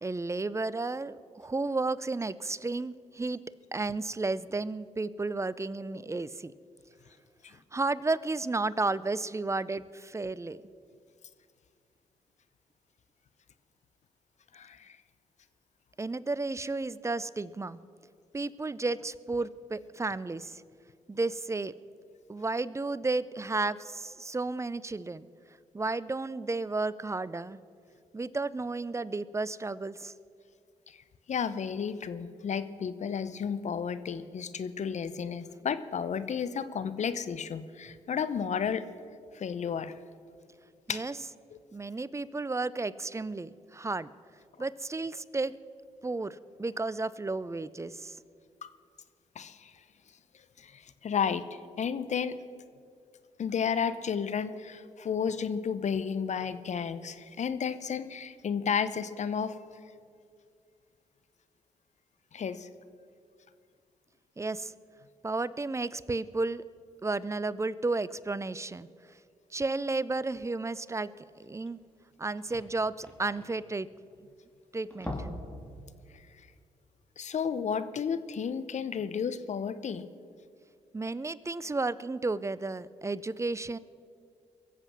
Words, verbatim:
A laborer who works in extreme heat earns less than people working in A C. Hard work is not always rewarded fairly. Another issue is the stigma. People judge poor pe- families. They say, why do they have so many children? Why don't they work harder? Without knowing the deeper struggles. Yeah, very true. Like people assume poverty is due to laziness, but poverty is a complex issue, not a moral failure. Yes, many people work extremely hard but still stay poor because of low wages. Right, and then there are children forced into begging by gangs, and that's an entire system of his. Yes, poverty makes people vulnerable to exploitation. Child labor, human trafficking, unsafe jobs, unfair treat- treatment. So, what do you think can reduce poverty? Many things working together education,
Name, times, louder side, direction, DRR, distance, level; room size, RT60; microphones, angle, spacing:
voice 1, 0.0-3.4 3.7-6.5 7.7-10.6 16.0-17.8 18.3-20.6 21.1-21.7 22.3-25.3 25.7-27.6 28.1-30.1 40.9-41.2 41.7-44.1 44.6-45.6 46.0-48.2 64.4-64.7 65.2-66.6 67.0-68.9 69.5-71.8 72.2-73.9 74.7-75.3 80.9-83.8, right 3 dB, 20° right, 19 dB, 0.5 m, -32 dB
voice 2, 14.5-15.0 30.9-31.0 31.3-38.8 39.3-39.9 40.9-41.0 48.6-48.7 49.3-49.7 50.6-52.4 53.4-59.6 62.3-62.7 76.1-76.2 77.2-80.0, left 7 dB, 50° left, 13 dB, 0.8 m, -32 dB
sound 1, 71.4-71.5 71.8-71.9 72.1-74.4 74.8-75.6 75.9-76.1 76.5-76.6, left 1 dB, 10° left, 3.6 m, -41 dB
22.5 x 7.7 x 6.1 m, 2.3 s
hypercardioid pair, 45°, 15 cm